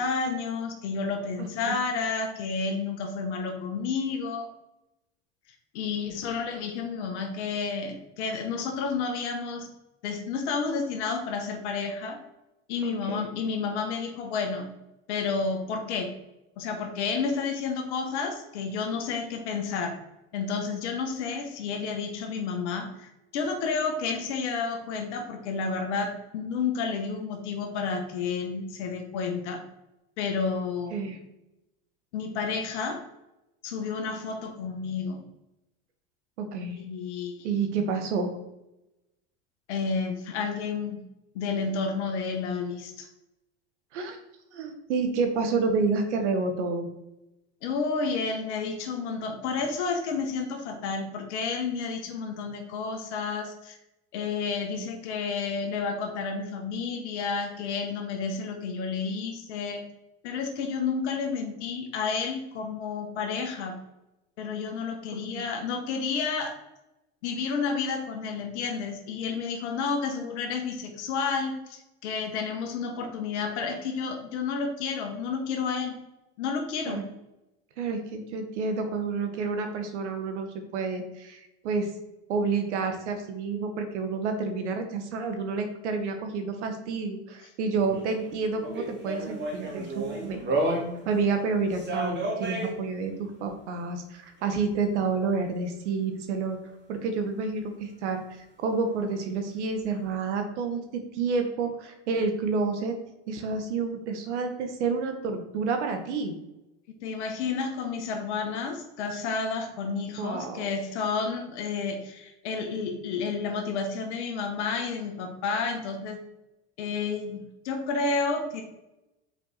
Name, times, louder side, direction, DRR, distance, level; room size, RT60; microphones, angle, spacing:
voice 1, 0.0-4.5 5.7-9.7 10.0-12.2 12.7-14.7 15.1-16.1 16.6-20.0 20.3-29.6 30.2-31.1 32.1-33.0 33.6-35.3 36.8-37.4 39.7-41.0 41.3-43.1 47.6-53.8 54.1-59.8 60.2-63.8 64.4-66.6 67.2-75.9 76.4-77.0 107.0-116.2 116.8-118.6, left 5 dB, 75° left, 4 dB, 1.1 m, -31 dB
voice 2, 1.4-1.7 12.8-13.3 30.9-31.2 36.4-36.8 37.4-38.3 43.9-44.2 44.5-46.9 65.1-65.5 76.9-77.1 77.8-81.9 82.3-90.4 91.1-96.6 96.9-100.8 101.1-102.9 103.3-106.3 110.2-110.7, right 4 dB, 85° right, 6 dB, 1.2 m, -29 dB
sound 1, 87.8-91.2 91.6-92.8 96.3-96.4, right 1 dB, 30° right, 1.9 m, -31 dB
5.7 x 4.6 x 4.0 m, 0.94 s
hypercardioid pair, 85°, 34 cm